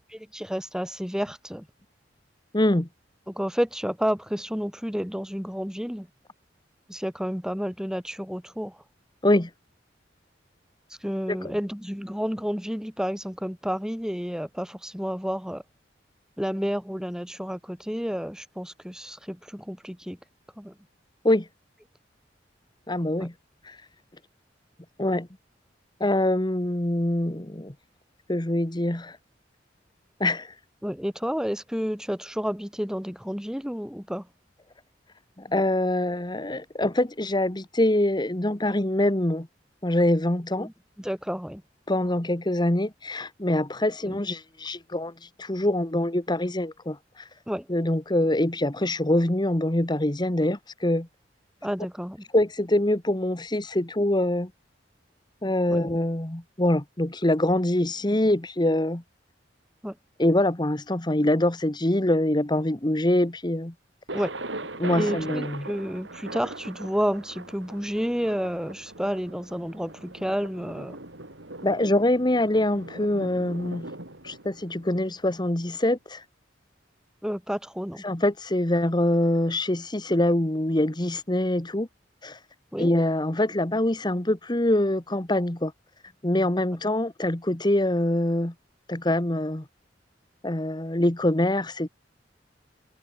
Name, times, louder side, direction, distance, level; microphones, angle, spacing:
voice 1, 0.3-1.7 3.3-6.1 6.9-8.8 11.0-15.6 16.4-20.2 20.6-20.7 23.2-23.3 30.8-34.3 40.6-40.7 41.0-41.6 44.0-44.2 47.5-47.7 51.6-52.2 55.7-55.8 59.8-60.0 64.1-64.3 64.9-71.0 77.2-78.0 82.7-82.9, equal, 5° right, 1.9 m, -30 dB
voice 2, 2.5-2.9 9.2-9.5 11.3-11.6 21.2-21.5 22.9-23.3 23.6-23.8 25.0-25.3 26.0-27.7 28.3-29.2 30.2-30.5 35.4-39.5 39.8-40.7 41.9-47.3 47.7-51.1 52.3-54.5 55.4-59.0 60.2-63.7 64.8-65.7 71.6-73.9 74.2-76.2 78.0-81.9 82.2-82.4 82.8-85.7 86.2-88.5 88.9-89.6 90.4-91.9, left 1 dB, 25° left, 1.5 m, -24 dB
Thunder, 64.1-75.9, right 2 dB, 85° right, 6.2 m, -39 dB
head